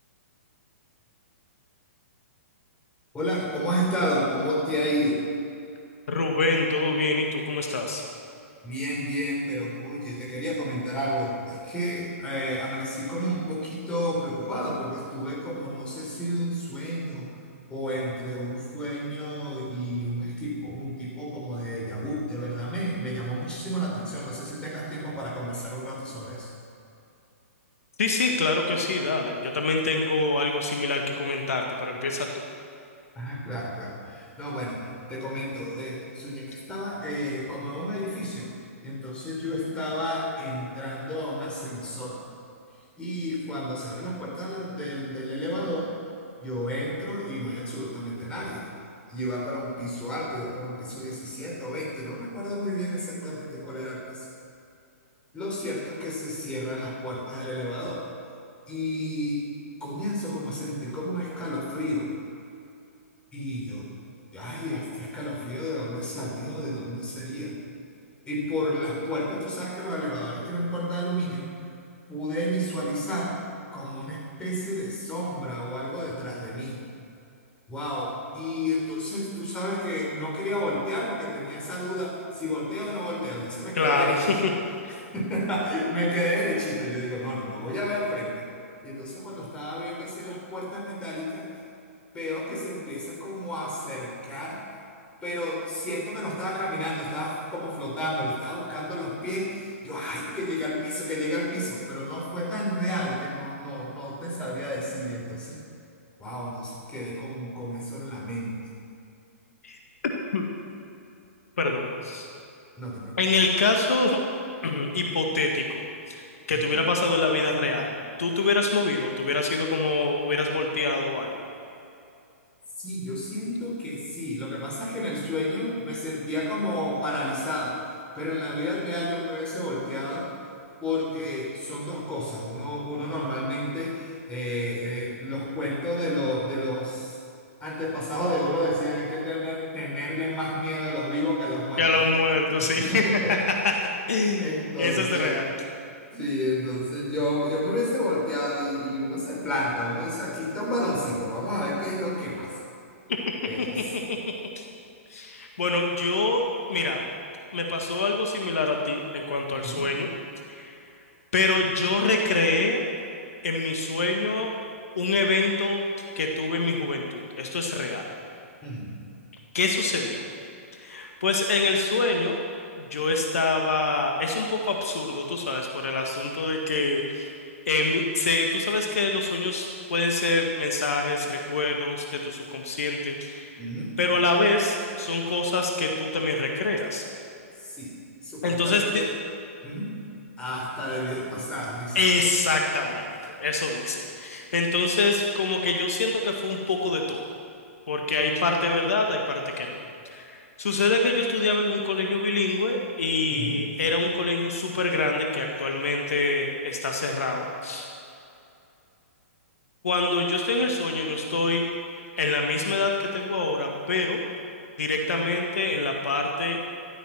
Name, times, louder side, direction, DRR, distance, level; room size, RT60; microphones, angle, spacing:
voice 1, 3.1-5.2 8.6-17.4 17.7-26.5 33.1-38.5 38.8-42.2 43.0-46.0 46.4-48.7 49.1-54.2 55.3-58.0 58.7-59.5 59.8-62.2 63.3-63.9 64.3-67.6 68.3-71.5 72.1-73.4 73.7-76.8 77.7-84.4 85.1-88.4 88.8-91.6 92.1-94.6 95.2-105.6 106.2-108.6 112.8-113.1 116.5-116.8 122.8-127.8 128.1-130.3 130.8-137.2 137.6-141.9 142.6-143.5 144.4-145.4 146.1-152.6 153.5-153.9 159.5-159.9 168.6-168.9 183.6-184.0 187.6-187.9 188.2-189.1 189.6-189.9 190.4-192.0 203.3-203.6, left 1 dB, 15° left, -3 dB, 4.7 m, -31 dB
voice 2, 6.1-8.0 28.0-32.3 83.8-84.4 84.8-85.0 109.6-109.8 110.3-110.5 111.6-112.3 113.2-114.2 114.6-117.9 118.2-121.4 141.8-143.4 143.6-143.7 144.1-144.5 144.8-145.5 153.1-153.2 153.6-153.7 154.1-154.2 154.6-154.7 155.1-156.4 156.7-157.0 157.5-160.1 160.5-160.8 161.3-162.8 163.4-164.5 165.0-165.8 166.2-168.0 169.5-170.2 170.8-172.4 172.8-177.3 177.7-183.6 184.0-187.0 188.4-189.0 192.0-197.2 197.9-199.8 200.1-207.9 209.8-211.7 212.2-214.2 214.8-216.7, left 3 dB, 70° left, 2 dB, 1.8 m, -25 dB
14.5 x 13.0 x 6.3 m, 2.6 s
figure-of-eight pair, 120°, 8 cm